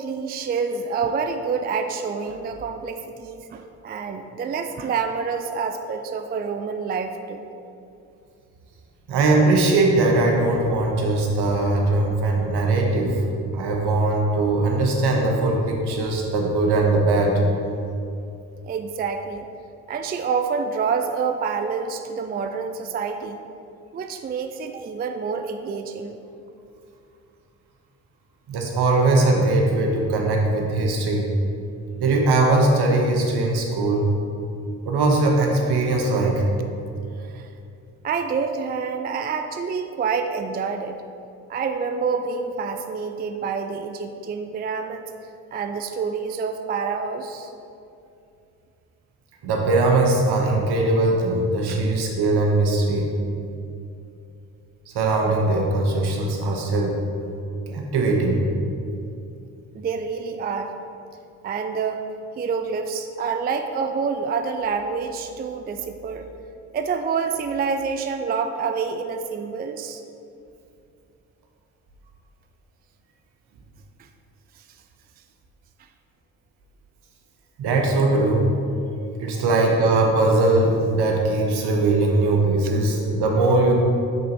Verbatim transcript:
Cliches are very good at showing the complexities and the less glamorous aspects of a Roman life too. I appreciate that I don't want just the triumphant narrative. I want to understand the full pictures, the good and the bad. Exactly. And she often draws a parallels to the modern society, which makes it even more engaging. That's always a great way to connect with history. Did you ever study history in school? What was your experience like? I did, and I actually quite enjoyed it. I remember being fascinated by the Egyptian pyramids and the stories of pharaohs. The pyramids are incredible too. The sheer scale and mystery surrounding their constructions are still captivating. They really are. And the hieroglyphs are like a whole other language to decipher. It's a whole civilization locked away in the symbols. That's so true. It's like a puzzle that keeps revealing new pieces. The more you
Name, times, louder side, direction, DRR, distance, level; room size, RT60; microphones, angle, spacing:
voice 1, 0.0-7.4 18.6-19.5 19.9-23.4 23.9-26.2 37.1-37.5 38.0-41.0 41.5-45.0 45.5-47.5 51.7-51.8 59.7-60.7 61.4-62.1 62.4-66.3 66.7-70.0 74.0-74.1 74.6-74.7 79.3-79.4, right 5 dB, 25° right, 7 dB, 0.4 m, -27 dB
voice 2, 9.1-13.2 13.5-17.4 28.5-31.3 32.0-34.1 34.8-36.4 49.4-53.1 54.9-56.9 57.7-58.4 77.6-78.5 79.2-83.7, right 2 dB, 65° right, 0 dB, 1.2 m, -20 dB
5.3 x 4.0 x 5.4 m, 2.6 s
hypercardioid pair, 50°, 43 cm